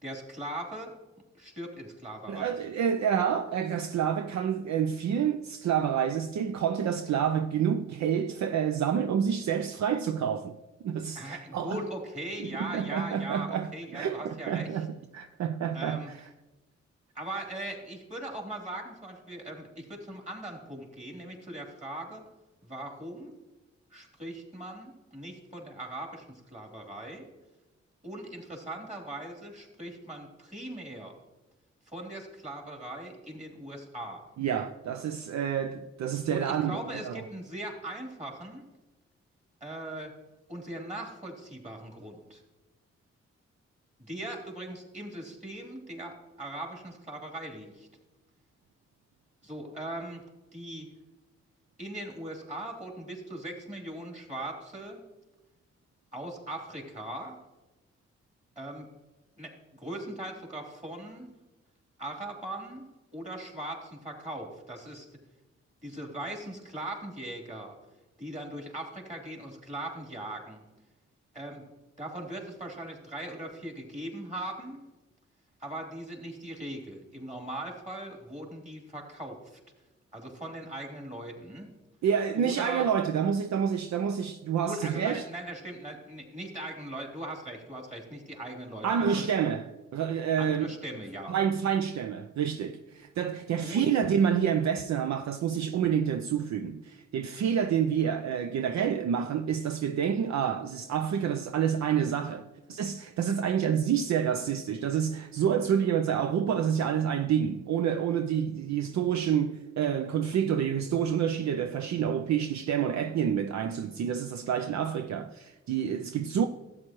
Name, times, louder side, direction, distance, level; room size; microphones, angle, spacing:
voice 1, 0.0-0.9 1.3-2.5 11.2-14.7 15.7-16.1 17.2-22.2 22.6-23.3 23.9-26.3 26.5-27.3 28.0-31.1 31.9-34.3 36.3-38.6 39.6-40.1 40.5-42.4 44.1-47.9 49.4-50.2 50.5-50.9 51.8-55.0 56.1-57.4 58.6-58.9 59.4-61.3 62.0-62.9 63.1-65.1 65.8-67.7 68.2-70.6 71.3-71.6 72.0-74.8 75.6-79.6 80.1-81.7 82.3-82.9 84.6-89.3 90.4-91.4 93.6-93.8, right 1 dB, 25° right, 3.3 m, -40 dB
voice 2, 2.3-10.6 10.8-11.8 12.4-16.3 34.4-36.8 37.0-37.2 82.0-85.3 88.8-90.7 91.3-116.5, right 8 dB, 65° right, 0.5 m, -28 dB
13.0 x 8.7 x 3.1 m
supercardioid pair, 40°, 29 cm